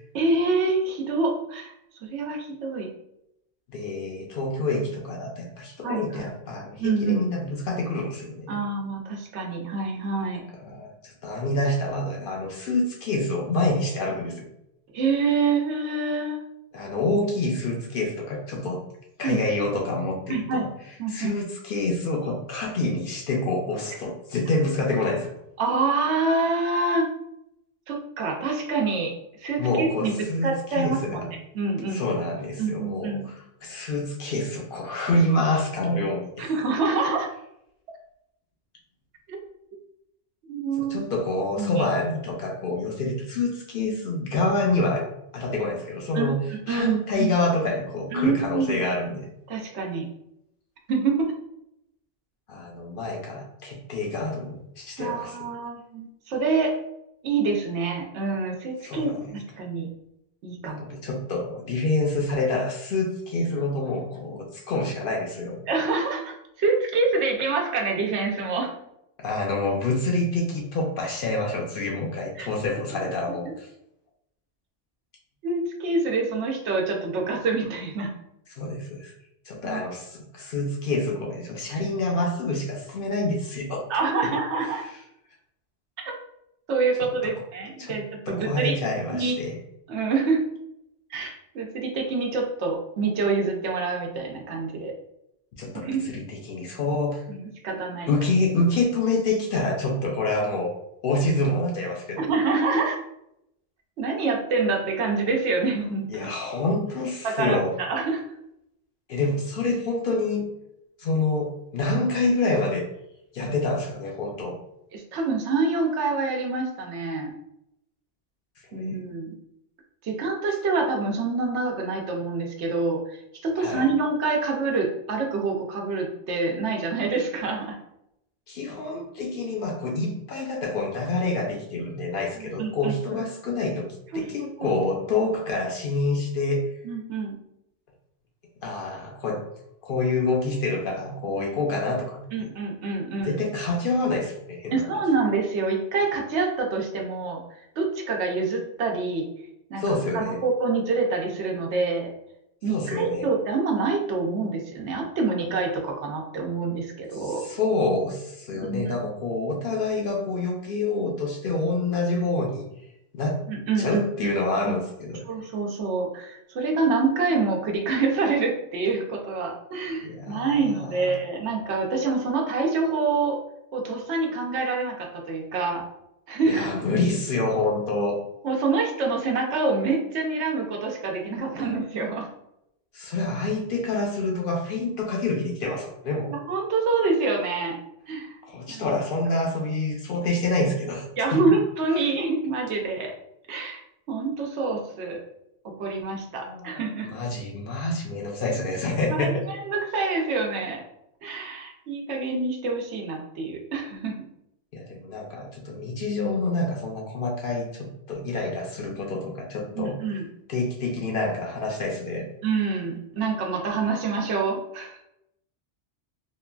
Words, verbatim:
えー、ひどっ。それはひどい。で、東京駅とかだとやっぱ人多いとはいはい。やっぱ平気でみんうんうん。なぶつかってくるんですよね。ああ、まあ確かに。はいはい。だから、ちょっと編み出した技が、あの、スーツケースを前にして歩くんですよ。へえ。あの、大きいスーツケースとか、ちょっと海うん。外用とか持ってはいはい。ると、スはいはい。ーツケースをこう縦にしてこう押すと絶対ぶつかってこないんですよ。ああ、そっか。確かに、スーツケースもうこうにぶつスーツかっちゃいケースが、ますもんね。うんうんそうなんでうん。すよ。うんうんうん。もう、スーツケースをこう振り回すかのように、そう、ちょっとこう、そばにとかこう寄せて、スーツケース側には当たってこないんですけど、そうんのうん反対うん側とかにこう来る可能うん。性があるんで、確かに。あの、前から徹底ガードにしてます。ああ、それ、いいですね。うん。スーツそうケースなんですよ。確かにいいかも。なので、ちょっとディフェンスされたらスーツケースごともうこう突っ込むしかないんですよ。スーツケースでいけますかね、ディフェンスも。あの、もう物理的突破しちゃいましょう。次もう一回当選もされたらもう。スーツケースでその人をちょっとどかすみたいな。そうです、そうです。ちょっとあの、ススーツケースごめん、ちょっと車輪がまっすぐしか進めないんですよって言って、そういうことちょっとこ、ですね。ちょっじゃあちょっとと物理壊れちゃいまし的に、て。うん、物理的にちょっと道を譲ってもらうみたいな感じで。ちょっと物理的にそうん、仕方なう、い。受け、受け止めてきたらちょっとこれはもう、押し相撲になっちゃいますけど。何やってんだって感じですよね、本いや、当。ほんとっだから見すよ。たら。え、でもそれ本当に、その、何回ぐらいまでやってたんですかね、本当。多分さん、よんかいはやりましたね。うそれ、ん。時間としては多分そんな長くないと思うんですけど、人とさん、はい。よんかい被る、歩く方向被るってないじゃないですか。基本的に、まあ、こう、いっぱいだったら、こう、流れができてるんでないですけど、こう、うんうんうん。人が少ない時って結そう構遠くから視認して、うんうん。ああ、こう、こういう動きしてるから、こう行こうかなとかって、うんうんうんうん。絶対勝ち合わないですよね、変えそうなな話。んですよ。一回勝ち合ったとしても、どっちかが譲ったり、なんそうか他のですよね。方向にずれたりするので、そうですよ二階ね。票ってあんまないと思うんですよね。あってもにかいとかかなって思うんですけど。そうっすよね。うんだからこう、お互いがこう、避けようとして同じ方になっうんうんうんちゃうっていうのはあるんうん。ですけど。そうそうそう。それが何回も繰り返されるっていうことはいやないのー、で、なんか私もその対処法をとっさに考えられなかったというか、いやー、無理っすよ、ほんと。もうその人の背中をめっちゃ睨むことしかできなかったんですよ。それは相手からするとか、フェイントかける気で来てますもんね、もう。本当そうですよね。こっちとらそんな遊び想定してないんですけどっいや、本ていう。当に、マジで。本当そうっす。怒りました。マジ、マジめんどくさいですね、そマジれ。めんどくさいですよね。いい加減にしてほしいなっていう。いや、でもなんか、ちょっと日常のなんかそんな細かい、ちょっとイライラすることとか、ちょっとうんうん。定期的になんか話したいですね。うん。なんかまた話しましょう。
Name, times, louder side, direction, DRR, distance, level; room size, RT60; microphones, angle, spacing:
voice 1, 0.1-1.8 2.0-2.9 5.8-6.3 6.8-7.3 8.5-10.4 14.9-16.4 19.2-19.4 20.3-20.7 21.0-21.3 25.6-27.1 27.9-29.1 29.4-32.0 32.6-33.3 36.4-37.3 39.3-39.4 40.5-41.0 41.6-41.9 46.1-46.4 46.7-47.3 48.1-48.8 49.5-50.1 50.9-51.3 55.0-56.8 57.2-59.9 60.4-60.8 65.7-68.7 72.4-72.5 75.4-78.1 79.6-79.8 83.9-84.8 86.0-86.2 86.7-88.8 89.1-89.4 89.9-90.4 91.1-94.9 95.8-96.0 97.3-98.1 102.2-103.0 104.0-106.3 107.2-108.2 114.9-117.3 118.7-119.3 120.0-123.0 123.4-127.8 132.4-133.2 134.1-134.3 134.6-134.7 136.8-137.4 142.3-143.4 144.7-147.4 147.8-149.3 149.7-152.1 152.6-157.4 158.5-158.9 163.5-164.4 164.7-164.8 165.3-173.4 173.7-175.9 176.3-176.7 178.4-182.3 186.2-187.8 188.1-188.4 188.7-188.9 191.2-193.1 193.5-193.8 194.1-195.2 195.6-197.1 199.1-200.8 201.2-204.2 209.7-210.3 212.4-215.0, right 4 dB, 80° right, 1 dB, 0.9 m, -26 dB
voice 2, 3.7-8.6 10.6-14.3 16.7-18.8 19.2-20.6 21.1-25.3 29.6-31.2 31.9-33.2 33.6-36.5 40.8-46.4 46.7-49.3 52.5-55.4 58.8-59.3 60.7-65.6 69.2-73.7 78.5-79.1 79.5-83.9 87.2-87.3 87.8-88.0 88.3-89.6 95.5-97.2 98.1-100.7 101.0-102.2 106.1-107.7 109.1-110.5 111.0-112.8 113.3-114.6 118.7-119.0 123.6-123.9 128.5-133.9 134.1-136.6 138.6-139.4 139.8-142.5 143.2-144.8 149.8-150.4 152.7-153.3 157.1-162.6 163.1-163.4 163.8-165.2 170.0-171.1 176.5-178.2 181.6-181.7 182.9-186.3 188.5-191.1 191.3-191.4 192.0-192.1 196.5-196.7 197.0-199.4 204.7-210.0 210.5-212.3, left 2 dB, 60° left, 0 dB, 0.6 m, -27 dB
3.0 x 2.3 x 2.2 m, 0.81 s
omnidirectional pair, 1.1 m